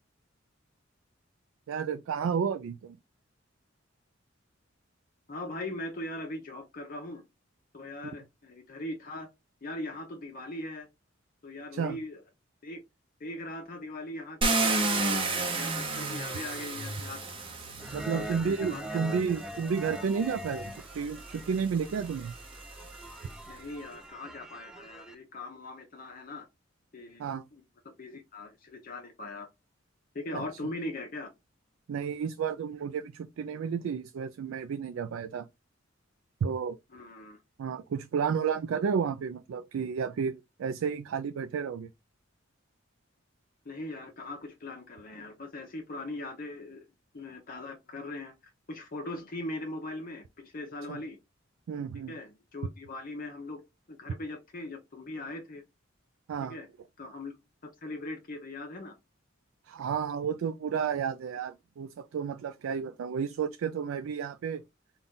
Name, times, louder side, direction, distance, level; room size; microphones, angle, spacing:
voice 1, 1.7-3.0 11.7-12.0 17.9-22.3 27.2-27.4 30.3-30.4 31.9-35.5 36.4-36.8 37.6-41.9 50.9-51.0 51.7-52.1 56.3-56.6 59.7-64.6, right 6 dB, 85° right, 0.3 m, -32 dB
voice 2, 5.3-7.2 7.7-9.3 9.6-10.9 11.4-12.2 12.6-12.8 13.2-15.3 15.5-17.2 18.1-19.1 23.5-26.5 26.9-27.2 27.5-29.5 30.1-31.3 36.9-37.4 43.6-46.8 47.1-51.2 52.1-53.6 53.9-55.6 56.4-56.7 57.0-58.9, left 2 dB, 45° left, 0.7 m, -40 dB
Car, 14.4-18.5 19.5-19.6 20.1-23.4, right 3 dB, 25° right, 0.7 m, -32 dB
sound 1, 17.8-25.1, right 1 dB, 5° right, 0.4 m, -42 dB
4.0 x 2.3 x 3.5 m
head